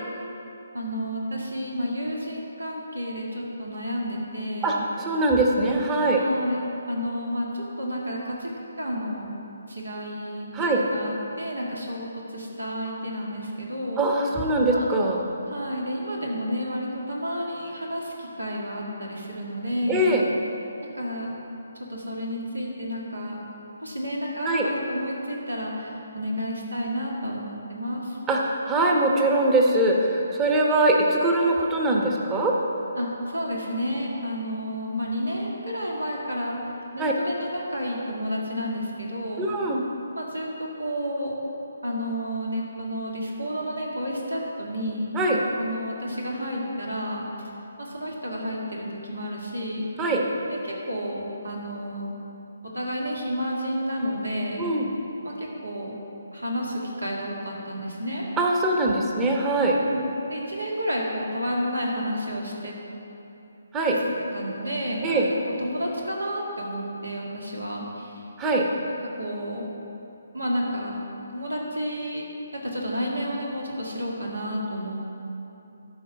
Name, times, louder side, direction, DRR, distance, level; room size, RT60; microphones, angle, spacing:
voice 1, 0.7-4.8 6.1-8.5 8.8-9.3 9.7-14.0 14.7-14.9 15.5-20.1 20.8-21.4 21.9-23.4 23.8-28.2 33.0-36.6 36.9-39.5 40.1-41.3 41.8-45.1 45.5-47.5 47.8-49.9 50.5-52.1 52.7-54.6 55.2-56.0 56.3-58.3 59.7-62.7 63.9-65.3 65.6-68.2 68.9-69.7 70.3-70.9 71.3-75.0, equal, 85° right, -2 dB, 2.1 m, -31 dB
voice 2, 4.6-6.2 10.5-10.8 14.0-15.2 19.9-20.2 24.4-24.7 28.3-32.5 37.0-37.1 39.4-39.8 45.1-45.4 50.0-50.2 54.6-54.9 58.4-59.8 63.7-63.9 65.0-65.3 68.4-68.6, right 2 dB, 15° right, -1 dB, 1.0 m, -22 dB
12.5 x 4.6 x 5.9 m, 2.9 s
figure-of-eight pair, 145°, 0 cm